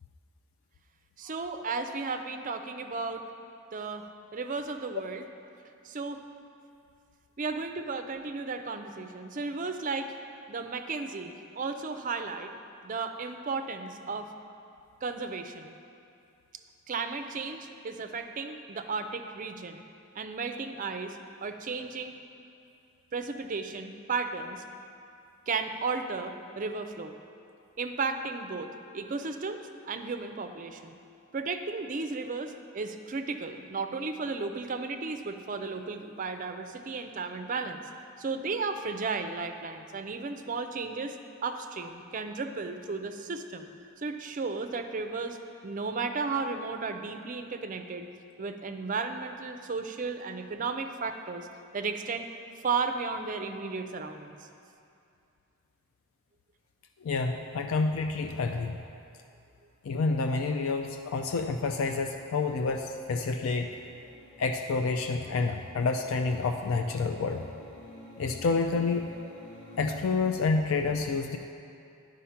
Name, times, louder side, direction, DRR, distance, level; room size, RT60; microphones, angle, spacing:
voice 1, 1.2-3.3 3.7-5.2 5.8-6.2 7.4-10.2 10.5-12.5 12.8-14.3 15.0-15.7 16.9-19.8 20.1-22.2 23.1-24.6 25.5-27.1 27.8-29.6 29.8-31.0 31.3-37.8 38.2-41.2 41.4-43.7 44.0-45.4 45.6-48.1 48.4-51.5 51.7-52.3 52.6-54.5, right 4 dB, 40° right, 7 dB, 0.4 m, -34 dB
voice 2, 57.0-58.8 59.9-63.7 64.4-67.5 68.2-69.1 69.8-71.4, left 4 dB, 70° left, 5 dB, 0.4 m, -28 dB
sound 1, 59.7-70.1, left 1 dB, 20° left, 2.3 m, -52 dB
10.0 x 5.0 x 5.7 m, 2.5 s
head